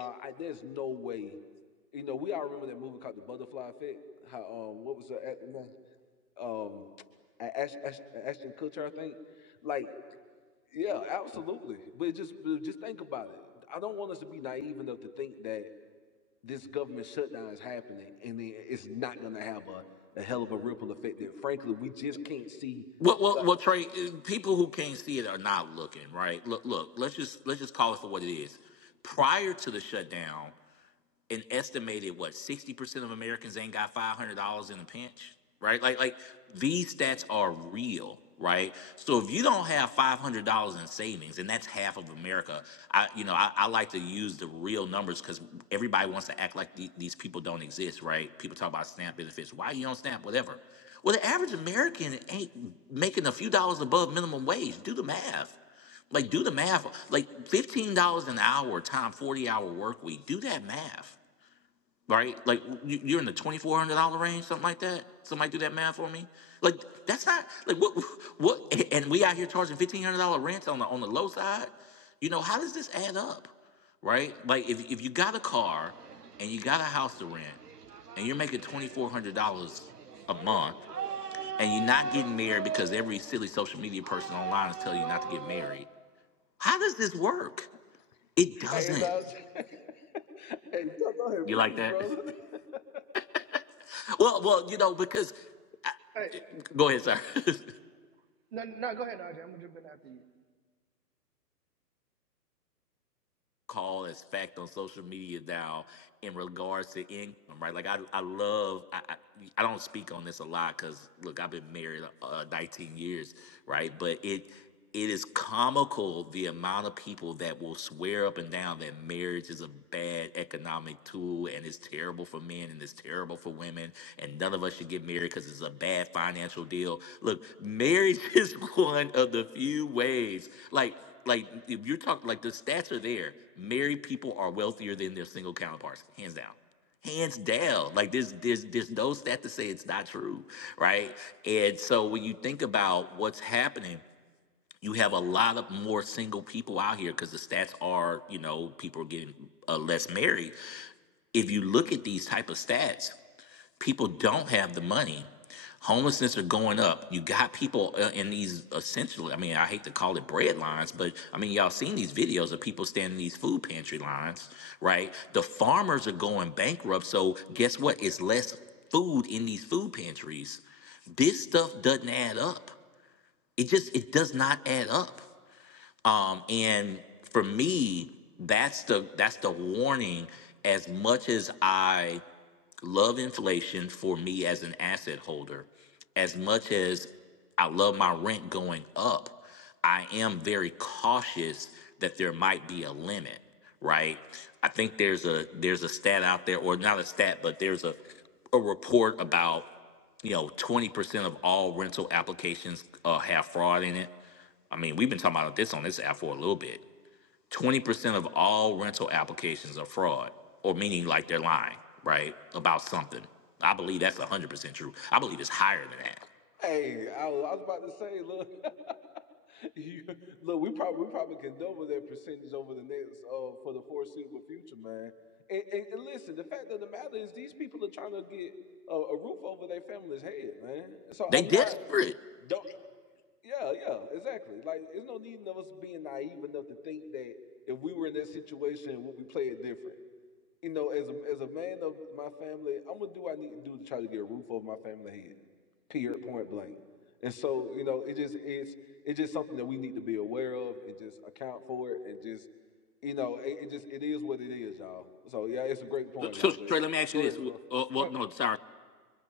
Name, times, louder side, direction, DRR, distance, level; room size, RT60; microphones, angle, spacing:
voice 1, 0.0-1.4 1.9-5.7 6.4-6.9 7.4-9.9 10.7-15.7 16.4-19.8 20.1-22.8 23.3-23.4 88.6-89.8 90.1-93.0 216.6-219.2 219.5-225.1 225.5-228.6 228.9-231.8 232.5-232.9 233.4-237.4 237.7-239.9 240.6-245.4 245.9-246.7 247.2-248.7 249.0-252.4 253.0-256.7 257.1-257.6, left 8 dB, 25° left, 11 dB, 1.0 m, -37 dB
voice 2, 23.0-28.6 29.0-30.5 31.3-35.3 35.6-55.5 55.8-61.1 62.1-73.4 74.0-75.9 76.4-77.6 78.2-79.9 80.3-80.7 81.3-85.8 86.6-87.7 88.4-89.1 91.5-91.9 93.1-95.5 95.8-96.0 96.7-97.6 103.7-114.6 114.9-130.9 131.3-136.5 137.0-144.0 144.8-150.9 151.3-168.6 168.9-172.6 173.6-175.1 175.6-177.0 177.3-178.1 178.4-182.2 182.8-185.6 186.2-187.1 187.6-193.4 193.8-198.0 198.5-199.6 200.2-204.1 204.4-206.8 207.5-210.3 210.6-211.8 212.0-213.3 213.6-216.2 231.3-232.1 256.3-258.6, left 7 dB, 85° left, 17 dB, 0.9 m, -30 dB
sound 1, 75.5-85.8, right 6 dB, 65° right, 1.6 m, -38 dB
voice 3, 98.5-100.2 258.0-258.2, right 6 dB, 40° right, 10 dB, 1.5 m, -38 dB
26.5 x 24.0 x 9.3 m, 1.5 s
figure-of-eight pair, 140°, 50 cm